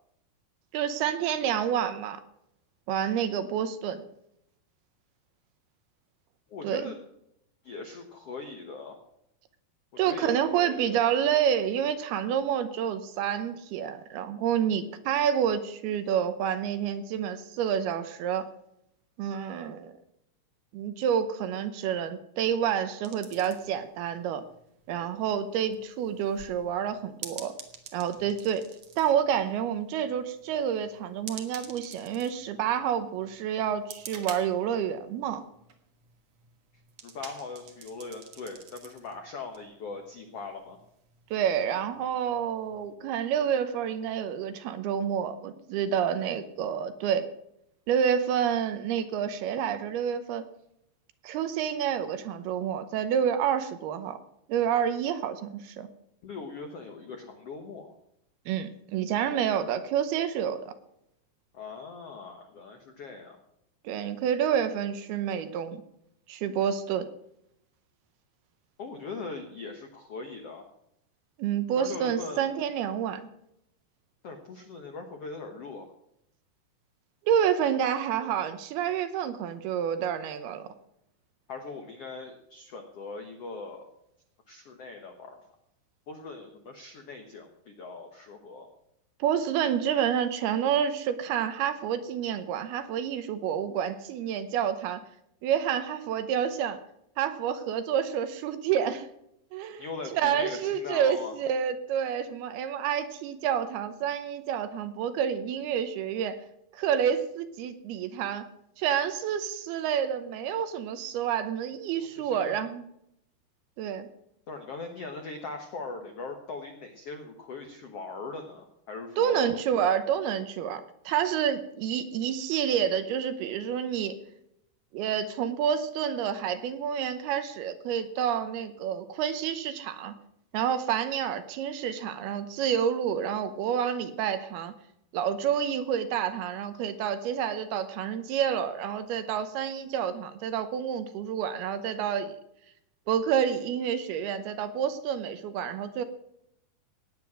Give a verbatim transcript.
就是三天两晚嘛，玩那个波士顿。我觉得也是可以的。就肯定会比较累，因为长周末只有三天，然后你开过去的话，那天基本四个小时，嗯，你就可能只能 day one 是会比较简单的，然后 day two 就是玩了很多，然后 day three， 但我感觉我们这周这个月长周末应该不行，因为十八号不是要去玩游乐园吗？十八号要去游乐园，对，那不是马上的一个计划了吗？对，然后看六月份应该有一个长周末，我记得那个对，六月份那个谁来着？六月份 Q C 应该有个长周末，在六月二十多号，六月二十一好像是。六月份有一个长周末。嗯，以前是没有的 ，Q C 是有的。啊，原来是这样。对，你可以六月份去美东。去波士顿，哦，我觉得也是可以的。嗯，波士顿三天两晚。但是波士顿那边会不会有点热？六月份应该还好，七八月份可能就有点那个了。他说我们应该选择一个室内的玩法。波士顿有什么室内景比较适合？波士顿基本上全都是去看哈佛纪念馆、哈佛艺术博物馆、纪念教堂。约翰哈佛雕像、哈佛合作社书店，全是这些。对，什么 M I T 教堂、三一教堂、伯克利音乐学院、克雷斯吉礼堂，全是室内的，没有什么室外的，什么艺术，然后，对。但是你刚才念的这一大串儿里边，到底哪些是可以去玩的呢？还是都能去玩，都能去玩。它是一一系列的，就是比如说你。也从波士顿的海滨公园开始，可以到那个昆西市场，然后法尼尔厅市场，然后自由路，然后国王礼拜堂、老州议会大堂，然后可以到接下来就到唐人街了，然后再到三一教堂，再到公共图书馆，然后再到伯克利音乐学院，再到波士顿美术馆，然后最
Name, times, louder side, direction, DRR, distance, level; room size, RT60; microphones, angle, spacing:
voice 1, 0.7-2.2 2.9-4.0 6.6-6.9 10.0-18.5 19.2-19.9 20.7-24.4 24.9-27.5 27.9-28.7 29.0-35.4 41.3-47.3 47.9-50.4 51.2-54.2 54.5-55.9 58.5-60.7 63.8-65.8 66.3-67.1 71.4-73.2 77.2-80.7 89.2-95.0 95.4-96.8 97.2-99.1 99.5-106.4 106.7-108.5 108.8-112.8 113.8-114.1 119.2-124.2 124.9-130.1 130.5-134.7 135.1-142.4 143.1-146.0, right 8 dB, 75° right, 11 dB, 2.7 m, -28 dB
voice 2, 6.5-7.0 7.6-9.0 9.9-11.2 37.0-40.8 56.2-57.9 61.5-63.4 68.8-70.7 71.8-72.5 74.2-75.9 81.5-83.9 84.5-85.4 86.1-88.7 99.8-101.3 112.1-112.6 114.5-119.5, left 4 dB, 85° left, 5 dB, 1.3 m, -40 dB
sound 1, 23.0-42.9, right 7 dB, 60° right, 1.8 m, -49 dB
17.0 x 9.8 x 6.1 m, 0.78 s
omnidirectional pair, 4.9 m